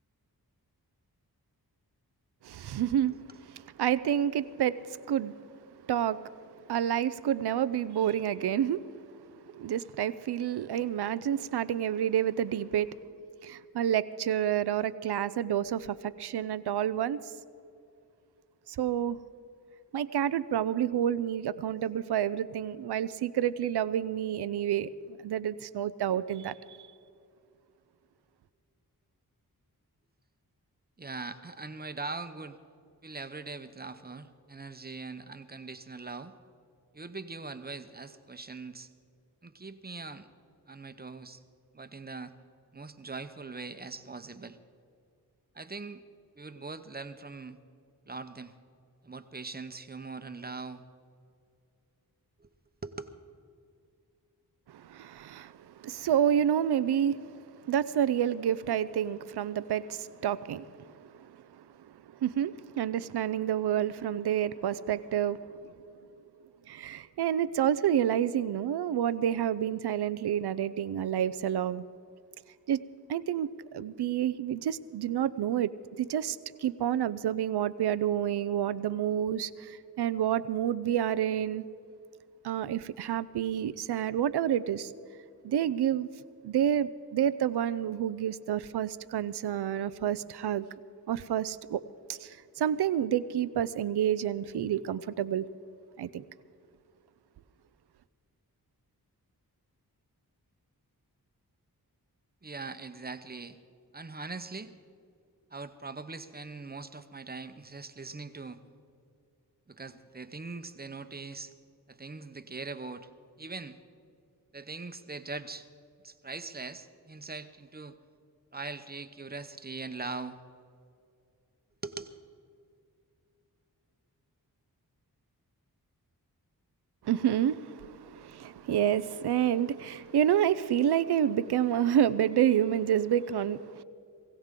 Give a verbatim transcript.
I think it pets could talk. Our lives could never be boring again. Just I feel I imagine starting every day with a debate, a lecture or a class, a dose of affection at all once. So my cat would probably hold me accountable for everything while secretly loving me anyway. That it's no doubt in that. Yeah, and my dog would fill every day with laughter, energy, and unconditional love. He would be give advice, ask questions, and keep me on, on my toes, but in the most joyful way as possible. I think we would both learn from Lord them about patience, humor, and love. So, you know, maybe that's the real gift I think from the pets talking. Mhm. Understanding the world from their perspective. And it's also realizing no what they have been silently narrating our lives along. Just, I think we, we just do not know it. They just keep on observing what we are doing, what the moves, and what mood we are in. Uh, if happy, sad, whatever it is, they give. They they're the one who gives the first concern, or first hug, or first something. They keep us engaged and feel comfortable. I think. Yeah, exactly. And honestly, I would probably spend most of my time just listening to because the things they notice, the things they care about, even the things they judge, it's priceless insight into loyalty, curiosity, and love. Yes, and you know, I feel like I would become a better human just by con-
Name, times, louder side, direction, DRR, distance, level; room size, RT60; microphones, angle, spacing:
voice 1, 2.4-3.2 3.5-5.4 5.9-6.2 6.7-8.8 9.5-12.9 13.4-17.2 18.7-19.2 19.9-24.9 25.2-26.8 54.7-57.2 57.6-60.9 61.2-61.4 62.2-65.4 66.7-71.8 72.7-72.8 73.1-75.7 76.0-81.6 82.4-84.9 85.4-86.1 86.4-90.7 91.1-91.8 92.1-95.5 96.0-96.2 127.0-133.8, right 10 dB, 85° right, 16 dB, 0.5 m, -29 dB
voice 2, 31.0-32.6 33.0-36.3 36.9-38.9 39.4-40.3 40.7-41.4 41.7-42.3 42.7-44.6 45.5-46.0 46.4-47.6 48.1-48.5 49.0-50.8 52.4-52.5 52.8-53.1 102.4-103.6 103.9-104.7 105.5-108.6 109.7-111.5 111.9-113.1 113.4-113.8 114.5-115.7 116.0-117.9 118.5-120.4 121.8-122.1, right 3 dB, 25° right, 10 dB, 0.8 m, -41 dB
21.0 x 16.0 x 3.7 m, 2.5 s
cardioid pair, 55°, 38 cm